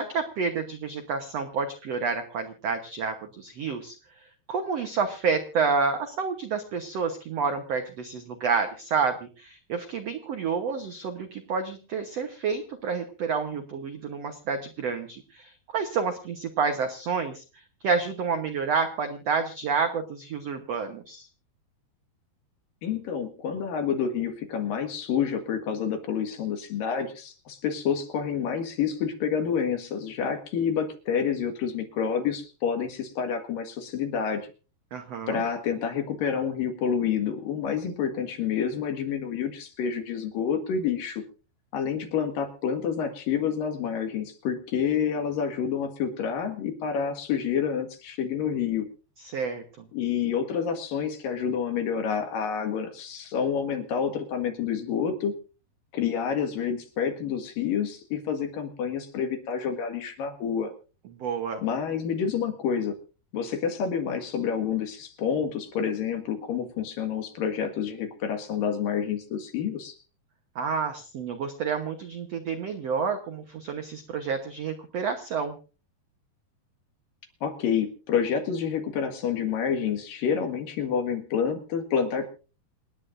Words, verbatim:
que a perda de vegetação pode piorar a qualidade de água dos rios? Como isso afeta a saúde das pessoas que moram perto desses lugares, sabe? Eu fiquei bem curioso sobre o que pode ter- ser feito para recuperar um rio poluído numa cidade grande. Quais são as principais ações que ajudam a melhorar a qualidade de água dos rios urbanos? Então, quando a água do rio fica mais suja por causa da poluição das cidades, as pessoas correm mais risco de pegar doenças, já que bactérias e outros micróbios podem se espalhar com mais facilidade. Aham, Para tentar recuperar um rio poluído, o mais importante mesmo é diminuir o despejo de esgoto e lixo, além de plantar plantas nativas nas margens, porque elas ajudam a filtrar e parar a sujeira antes que chegue no rio. certo. E outras ações que ajudam a melhorar a água são aumentar o tratamento do esgoto, criar áreas verdes perto dos rios e fazer campanhas para evitar jogar lixo na rua. Boa. Mas me diz uma coisa, você quer saber mais sobre algum desses pontos, por exemplo, como funcionam os projetos de recuperação das margens dos rios? Ah, sim, eu gostaria muito de entender melhor como funcionam esses projetos de recuperação. Ok, projetos de recuperação de margens geralmente envolvem planta, plantar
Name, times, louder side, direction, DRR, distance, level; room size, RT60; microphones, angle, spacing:
voice 1, 0.0-3.9 4.5-17.4 17.8-21.3 34.9-35.4 49.2-49.6 61.2-61.6 70.5-75.6, right 5 dB, 85° right, 7 dB, 1.4 m, -29 dB
voice 2, 22.8-34.5 35.3-41.2 41.7-48.9 49.9-55.3 55.9-60.7 61.6-63.0 63.3-69.9 77.4-82.3, left 7 dB, 65° left, 6 dB, 3.2 m, -28 dB
27.5 x 10.0 x 2.6 m, 0.34 s
omnidirectional pair, 4.7 m